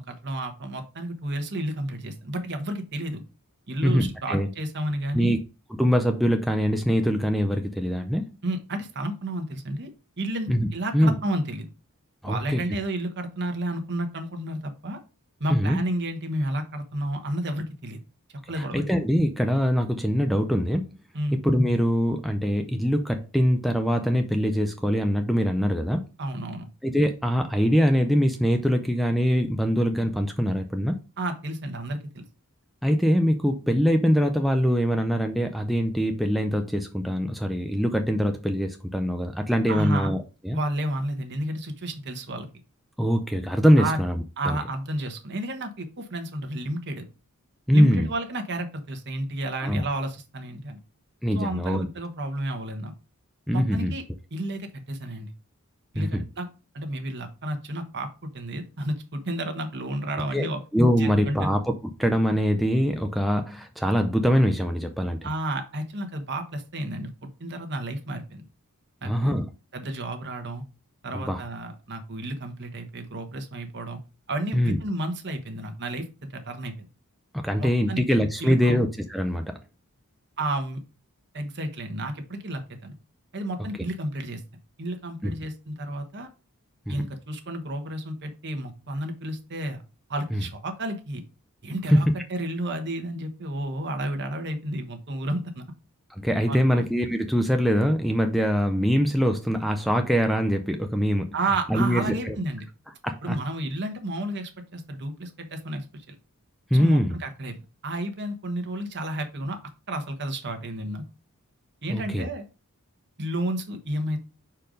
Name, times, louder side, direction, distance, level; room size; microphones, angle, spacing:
voice 1, 0.0-3.2 3.7-5.3 8.4-9.9 10.2-11.7 12.2-15.0 15.4-18.0 18.5-18.9 21.1-21.4 26.2-26.7 31.2-32.2 39.7-40.1 40.5-42.5 43.8-44.0 44.4-47.0 47.7-50.8 51.3-52.9 53.5-54.0 54.3-55.3 55.9-56.5 56.7-60.6 61.0-61.5 65.2-68.4 69.0-69.4 69.7-70.6 71.0-74.0 74.3-76.9 77.6-78.8 80.4-80.8 81.3-82.9 83.3-84.4 84.8-86.3 86.9-89.8 90.1-91.2 91.6-95.6 96.5-96.8 101.3-102.7 103.2-106.1 106.7-107.6 107.8-109.6 109.9-111.0 111.8-112.4 113.2-114.2, right 1 dB, 50° right, 1.2 m, -31 dB
voice 2, 3.8-4.5 5.1-5.4 5.8-8.3 10.5-10.7 10.9-11.2 12.2-12.6 15.5-15.8 18.6-20.9 21.3-26.0 26.8-31.0 32.8-40.6 43.0-44.6 47.7-48.1 49.6-49.8 51.2-51.9 53.5-54.0 56.0-56.2 60.3-61.7 62.0-65.3 69.0-69.5 71.1-71.4 74.5-74.8 77.3-79.5 85.2-85.3 86.9-87.1 90.3-90.4 91.9-92.0 96.1-101.3 101.7-102.4 103.0-103.4 106.7-107.2 111.9-112.3, equal, ahead, 0.4 m, -23 dB
5.2 x 4.5 x 5.1 m
head